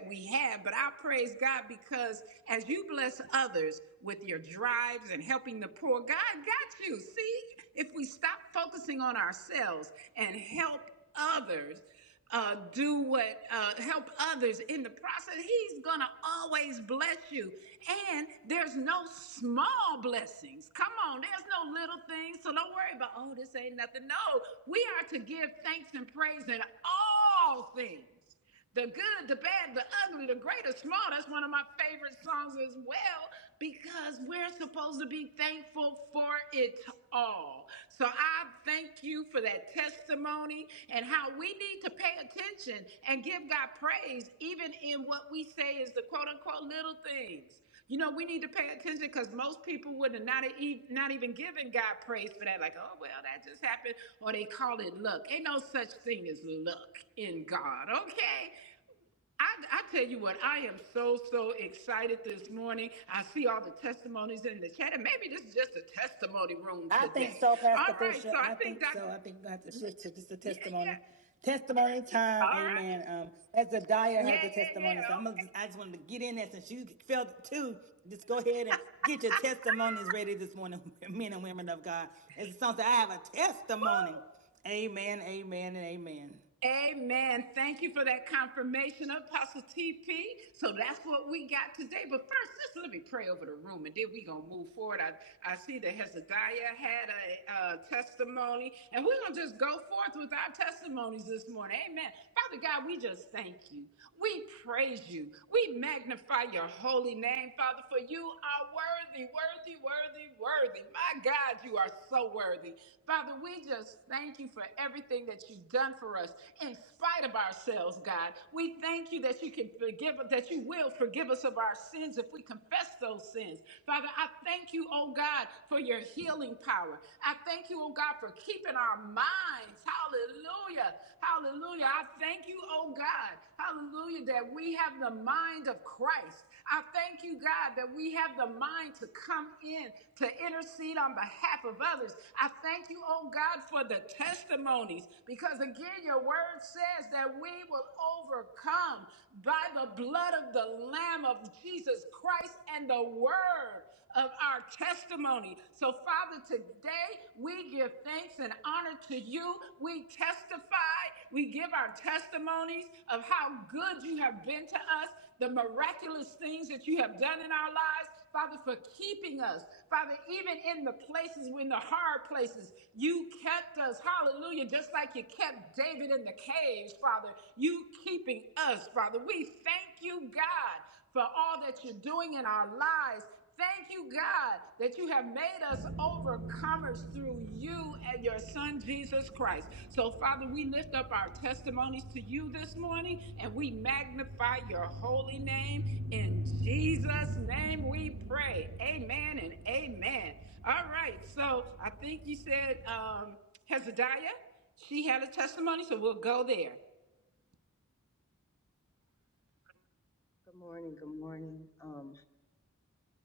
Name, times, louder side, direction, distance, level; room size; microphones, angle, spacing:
voice 1, 0.0-7.4 7.7-10.8 11.1-28.0 28.7-47.4 47.9-59.0 59.4-67.3 67.7-69.0 69.7-69.8 70.4-71.0 72.4-73.0 74.2-75.2 78.7-78.8 79.3-79.4 79.7-80.2 82.4-82.5 83.8-84.2 86.6-153.8 154.1-165.1 165.4-183.3 183.6-200.4 200.6-203.4 203.7-204.4 204.8-206.8, right 5 dB, 90° right, 1.0 m, -34 dB
voice 2, 66.9-71.0 71.4-77.8 78.0-78.7 79.1-82.1 82.4-84.2 84.6-86.4, right 4 dB, 35° right, 0.8 m, -34 dB
sound 1, 185.7-203.2, right 1 dB, 60° right, 0.9 m, -41 dB
voice 3, 210.5-212.2, left 1 dB, 15° left, 1.0 m, -46 dB
27.0 x 23.0 x 8.8 m
head